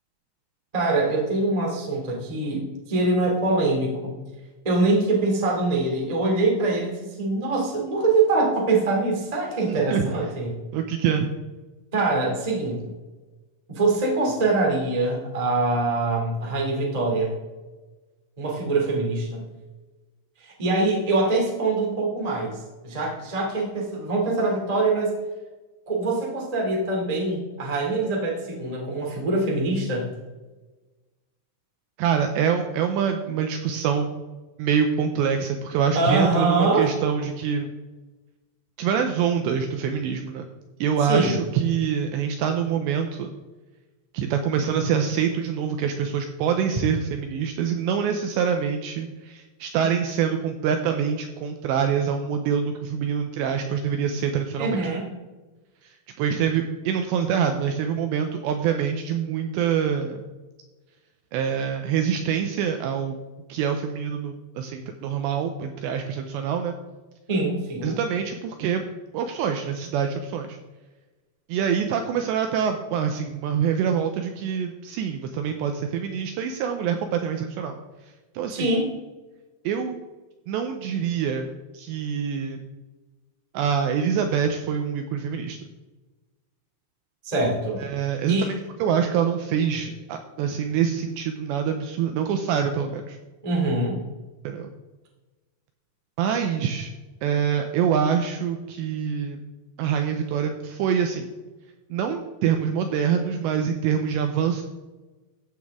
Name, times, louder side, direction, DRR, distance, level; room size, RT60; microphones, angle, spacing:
voice 1, 0.7-4.2 4.6-10.6 11.9-12.8 13.7-17.3 18.4-19.4 20.4-22.6 22.8-25.1 25.9-30.1 35.9-36.9 41.1-41.4 54.6-55.1 67.3-68.0 78.5-78.9 87.2-87.8 88.3-88.5 93.4-93.9, right 2 dB, 40° right, -2 dB, 0.5 m, -24 dB
voice 2, 9.7-10.1 10.7-11.3 32.0-34.2 34.6-37.7 38.8-40.5 40.8-43.3 44.1-54.8 55.8-60.2 61.3-63.2 63.5-66.8 67.8-68.8 69.1-70.6 71.5-77.8 78.3-78.7 79.6-80.0 80.5-82.6 83.5-85.6 87.8-88.5 88.8-93.2 94.4-94.7 96.2-96.9 97.2-99.4 99.8-101.3 101.9-104.6, right 7 dB, 85° right, 5 dB, 2.5 m, -25 dB
15.0 x 8.3 x 3.6 m, 1.2 s
omnidirectional pair, 5.7 m